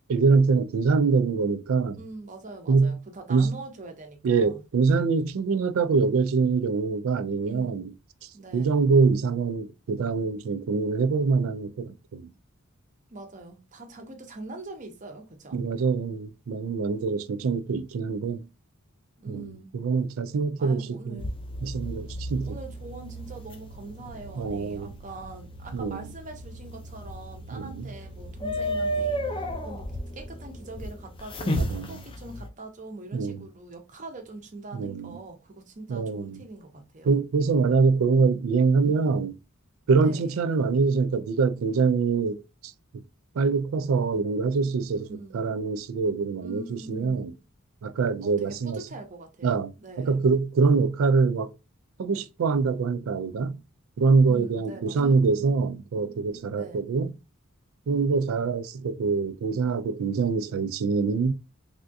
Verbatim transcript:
애들한테는 분산되는 거니까 음, 맞아요, 그, 맞아요. 그 다 분, 나눠줘야 예, 되니까. 분산이 충분하다고 여겨지는 경우가 음, 아니면 이 네, 정도 이상은 부담을 좀 고민을 해볼 만한 것 같아요. 맞아요. 다 자꾸 또 장단점이 있어요. 그죠? 맞아요. 많은 마음대로 장점도 있긴 한데, 어, 음, 그거는 잘 생각해 아유, 보시고 오늘 하시는 걸 추천드려요. 오늘 조언 진짜 너무 감사해요. 아니, 어, 아까, 아까 네, 말씀해 주신 것처럼 네, 딸한테 뭐 동생한테 뭐 깨끗한 기저귀를 갖다 줘, 뭐 촉촉이 좀 갖다 줘, 뭐 이런 네, 식으로 역할을 좀 네. 준다는 거, 그거 진짜 어, 좋은 팁인 것 같아요. 그- 그래서 만약에 그런 걸 이행하면 그런 네. 칭찬을 많이 해주니까 네가 굉장히 빨리 커서 이런 걸 해줄 수 있어서 음, 좋다라는 식의 얘기를 많이 음, 해주시면 아까 어, 이제 되게 말씀하신 뿌듯해할 것 같아요. 아 아까 네. 그, 그런 역할을 막 하고 싶어 한다고 하니까 아이가 그런 거에 음, 대한 네, 보상이 맞아요. 돼서 더 되게 잘할 네. 거고 좀 더 잘했을 때 그 동생하고 굉장히 잘 지내는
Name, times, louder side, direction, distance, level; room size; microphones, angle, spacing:
voice 1, 0.1-2.0 2.7-3.0 3.3-3.5 4.2-7.9 8.5-12.3 15.5-18.4 19.3-21.2 21.6-22.6 24.4-24.9 25.7-26.0 27.5-27.9 31.5-31.9 33.1-33.4 34.7-35.1 35.9-36.4 37.0-39.4 39.9-42.4 43.4-45.1 45.3-47.3 47.8-48.8 49.4-49.7 50.0-51.5 52.0-53.6 54.0-57.1 57.9-61.3, right 4 dB, 75° right, 0.4 m, -24 dB
voice 2, 1.9-4.6 7.4-7.9 8.3-8.8 13.1-15.6 19.2-19.8 20.6-21.3 22.4-37.2 40.0-40.3 44.9-45.4 46.4-47.3 48.2-50.2 54.3-55.2 56.6-56.8, right 2 dB, 35° right, 0.6 m, -43 dB
sound 1, 21.2-32.5, equal, 25° left, 0.4 m, -34 dB
3.5 x 2.3 x 2.6 m
head